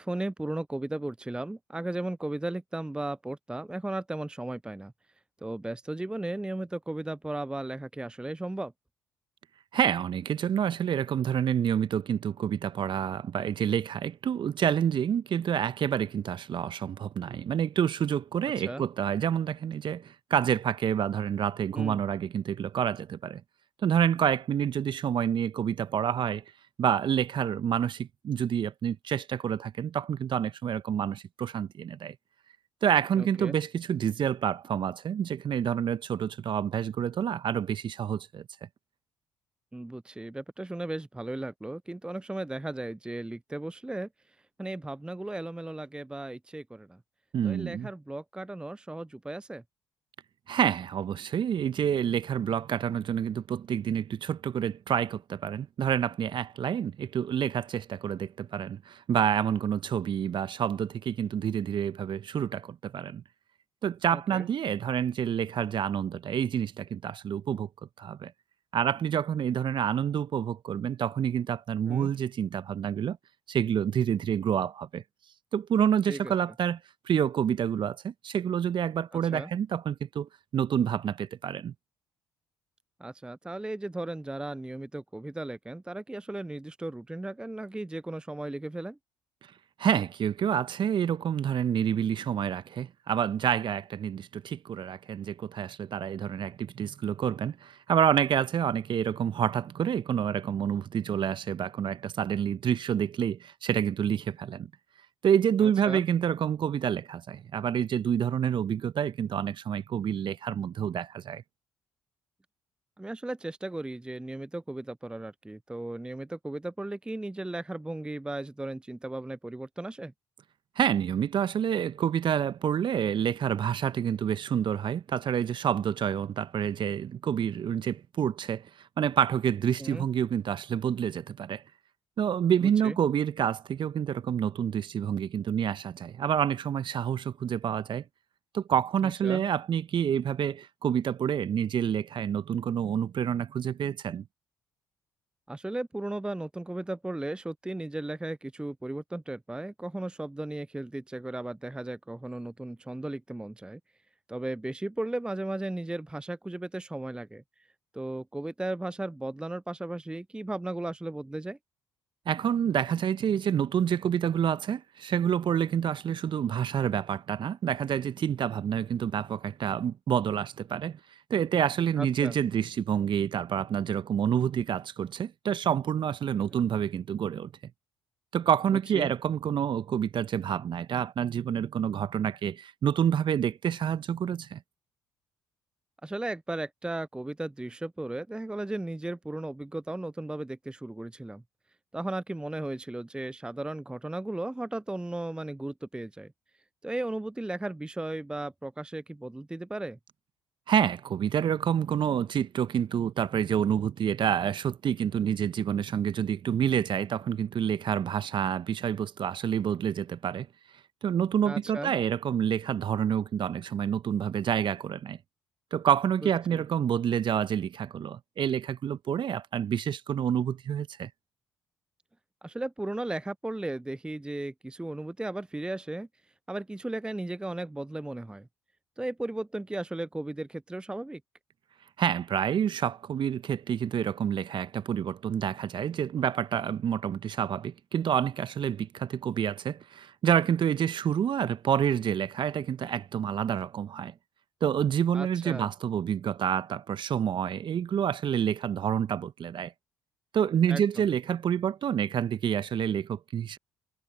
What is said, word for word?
ফোনে পুরোনো কবিতা পড়ছিলাম। আগে যেমন কবিতা লিখতাম বা পড়তাম, এখন আর তেমন সময় পাই না। তো ব্যস্ত জীবনে নিয়মিত কবিতা পড়া বা লেখা কি আসলেই সম্ভব? হ্যাঁ, অনেকের জন্য আসলে এরকম ধরনের নিয়মিত কিন্তু কবিতা পড়া বা এই যে লেখা একটু চ্যালেঞ্জিং কিন্তু একেবারে কিন্তু আসলে অসম্ভব নাই। মানে একটু সুযোগ করে আচ্ছা। করতে হয়। যেমন দেখেন এই যে কাজের ফাঁকে বা ধরেন রাতে হুম। ঘুমানোর আগে কিন্তু এগুলো করা যেতে পারে। তো ধরেন কয়েক মিনিট যদি সময় নিয়ে কবিতা পড়া হয় বা লেখার মানসিক যদি আপনি চেষ্টা করে থাকেন তখন কিন্তু অনেক সময় এরকম মানসিক প্রশান্তি এনে দেয়। তো এখন কিন্তু ওকে। বেশ কিছু ডিজিটাল প্ল্যাটফর্ম আছে যেখানে এই ধরনের ছোট, ছোট অভ্যাস গড়ে তোলা আরো বেশি সহজ হয়েছে। উম, বুঝছি। ব্যাপারটা শুনে বেশ ভালোই লাগলো, কিন্তু অনেক সময় দেখা যায় যে লিখতে বসলে মানে এই ভাবনাগুলো এলোমেলো লাগে বা ইচ্ছেই করে না। তো এই হুম। লেখার ব্লক কাটানোর সহজ উপায় আছে? হ্যাঁ, অবশ্যই। এই যে লেখার ব্লক কাটানোর জন্য কিন্তু প্রত্যেকদিন একটু ছোট্ট করে ট্রাই করতে পারেন। ধরেন আপনি এক লাইন একটু লেখার চেষ্টা করে দেখতে পারেন। বা এমন কোনো ছবি বা শব্দ থেকে কিন্তু ধীরে, ধীরে এভাবে শুরুটা করতে পারেন। তো চাপ না ওকে। দিয়ে ধরেন যে লেখার যে আনন্দটা, এই জিনিসটা কিন্তু আসলে উপভোগ করতে হবে। আর আপনি যখন এই ধরনের আনন্দ উপভোগ করবেন, তখনই কিন্তু আপনার হুম। মূল যে চিন্তাভাবনাগুলো, সেগুলো ধীরে, ধীরে গ্রো আপ হবে। তো পুরনো যে ঠিক সকল আছে। আপনার প্রিয় কবিতাগুলো আছে, সেগুলো যদি একবার পড়ে আচ্ছা। দেখেন, তখন কিন্তু নতুন ভাবনা পেতে পারেন। আচ্ছা, তাহলে এই যে ধরেন যারা নিয়মিত কবিতা লেখেন, তারা কি আসলে নির্দিষ্ট রুটিন রাখেন নাকি যেকোনো সময় লিখে ফেলেন? হ্যাঁ, কেউ, কেউ আছে এরকম ধরেন নিরিবিলি সময় রাখে। আবার জায়গা একটা নির্দিষ্ট ঠিক করে রাখেন যে কোথায় আসলে তারা এই ধরনের এক্টিভিটিস গুলো করবেন। আবার অনেকে আছে, অনেকে এরকম হঠাৎ করে কোনো এরকম অনুভূতি চলে আসে বা কোনো একটা সাডেনলি দৃশ্য দেখলেই সেটা কিন্তু লিখে ফেলেন। তো এই যে দুই আচ্ছা। ভাবে কিন্তু এরকম কবিতা লেখা যায়। আবার এই যে দুই ধরনের অভিজ্ঞতাই কিন্তু অনেক সময় কবির লেখার মধ্যেও দেখা যায়। আমি আসলে চেষ্টা করি যে নিয়মিত কবিতা পড়ার আরকি। তো নিয়মিত কবিতা পড়লে কি নিজের লেখার ভঙ্গি বা এই যে ধরেন চিন্তা ভাবনায় পরিবর্তন আসে? হ্যাঁ, নিয়মিত আসলে কবিতা পড়লে লেখার ভাষাটি কিন্তু বেশ সুন্দর হয়। তাছাড়া এই যে শব্দচয়ন, তারপরে যে কবির যে পড়ছে, মানে পাঠকের হুম। দৃষ্টিভঙ্গিও কিন্তু আসলে বদলে যেতে পারে। তো বিভিন্ন বুঝছি। কবির কাছ থেকেও কিন্তু এরকম নতুন দৃষ্টিভঙ্গি কিন্তু নিয়ে আসা যায়। আবার অনেক সময় সাহসও খুঁজে পাওয়া যায়। তো কখন আচ্ছা। আসলে আপনি কি এইভাবে কবিতা পড়ে নিজের লেখায় নতুন কোনো অনুপ্রেরণা খুঁজে পেয়েছেন? আসলে পুরোনো বা নতুন কবিতা পড়লে সত্যি নিজের লেখায় কিছু পরিবর্তন টের পায়। কখনো শব্দ নিয়ে খেলতে ইচ্ছে করে, আবার দেখা যায় কখনো নতুন ছন্দ লিখতে মন চায়। তবে বেশি পড়লে মাঝে, মাঝে নিজের ভাষা খুঁজে পেতে সময় লাগে। তো কবিতার ভাষার বদলানোর পাশাপাশি কি ভাবনাগুলো আসলে বদলে যায়? এখন দেখা যায় যে, এই যে নতুন যে কবিতাগুলো আছে, সেগুলো পড়লে কিন্তু আসলে শুধু ভাষার ব্যাপারটা না। দেখা যায় যে চিন্তাভাবনায়ও কিন্তু ব্যাপক একটা বদল আসতে পারে। তো এতে আসলে আচ্ছা। নিজের যে দৃষ্টিভঙ্গি, তারপর আপনার যেরকম অনুভূতি কাজ করছে, এটা সম্পূর্ণ আসলে নতুনভাবে কিন্তু গড়ে ওঠে। তো কখনো কি বুঝছি। এরকম কোনো কবিতার যে ভাবনা, এটা আপনার জীবনের কোনো ঘটনাকে নতুনভাবে দেখতে সাহায্য করেছে? আসলে একবার একটা কবিতার দৃশ্য পড়ে দেখা গেল যে নিজের পুরনো অভিজ্ঞতাও নতুন ভাবে দেখতে শুরু করেছিলাম। তখন আর কি মনে হয়েছিল যে সাধারণ ঘটনাগুলো হঠাৎ অন্য মানে গুরুত্ব পেয়ে যায়। তো এই অনুভূতি লেখার বিষয় বা প্রকাশে কি বদল দিতে পারে? হ্যাঁ, কবিতার এরকম কোনো চিত্র কিন্তু তারপরে যে অনুভূতি এটা সত্যিই কিন্তু নিজের জীবনের সঙ্গে যদি একটু মিলে যায়, তখন কিন্তু লেখার ভাষা, বিষয়বস্তু আসলেই বদলে যেতে পারে। তো নতুন আচ্ছা। অভিজ্ঞতায় এরকম লেখার ধরনেও কিন্তু অনেক সময় নতুনভাবে জায়গা করে নেয়। তো কখনো কি আপনি বুঝছি। এরকম বদলে যাওয়া যে লেখাগুলো, এই লেখাগুলো পড়ে আপনার বিশেষ কোনো অনুভূতি হয়েছে? আসলে পুরোনো লেখা পড়লে দেখি যে কিছু অনুভূতি আবার ফিরে আসে, আবার কিছু লেখায় নিজেকে অনেক বদলে মনে হয়। তো এই পরিবর্তন কি আসলে কবিদের ক্ষেত্রেও স্বাভাবিক? হ্যাঁ, প্রায় সব কবির ক্ষেত্রেই কিন্তু এরকম লেখায় একটা পরিবর্তন দেখা যায় যে ব্যাপারটা মোটামুটি স্বাভাবিক। কিন্তু অনেক আসলে বিখ্যাত কবি আছে, যারা কিন্তু এই যে শুরু আর পরের যে লেখা এটা কিন্তু একদম আলাদা রকম হয়। তো জীবনের যে আচ্ছা। বাস্তব অভিজ্ঞতা, তারপর সময় এইগুলো আসলে লেখার ধরনটা বদলে দেয়। তো নিজের যে একদম। লেখার পরিবর্তন এখান থেকেই আসলে লেখক হিসেবে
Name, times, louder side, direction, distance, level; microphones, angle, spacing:
voice 1, 0.0-4.9 5.4-8.7 18.6-18.8 21.7-22.0 33.1-33.6 39.7-44.1 44.6-47.0 47.4-49.6 64.1-64.5 71.9-72.1 76.1-76.3 79.1-79.5 83.0-89.0 105.6-106.0 113.0-120.1 129.8-130.1 132.8-133.0 139.0-139.4 145.5-153.8 154.3-157.4 157.9-161.6 172.0-172.3 178.9-179.1 186.0-191.4 191.9-196.3 196.8-200.0 211.5-211.9 216.2-216.6 222.4-226.1 226.5-228.5 229.0-231.2 245.1-245.7 250.7-251.1, right 2 dB, 10° right, 0.6 m, -36 dB
voice 2, 9.7-23.4 23.8-26.4 26.8-32.1 32.8-38.4 47.3-47.9 50.5-63.2 63.8-67.7 68.0-68.3 68.7-73.2 73.5-75.0 75.5-76.8 77.1-81.7 89.8-104.7 105.2-111.4 120.8-128.7 129.0-131.6 132.2-138.0 138.5-144.2 162.3-171.0 171.3-177.5 178.3-184.6 200.7-210.5 211.0-215.2 215.7-221.1 232.0-244.1 244.6-249.7 250.3-253.6, right 9 dB, 45° right, 1.3 m, -28 dB
figure-of-eight pair, 50°, 11 cm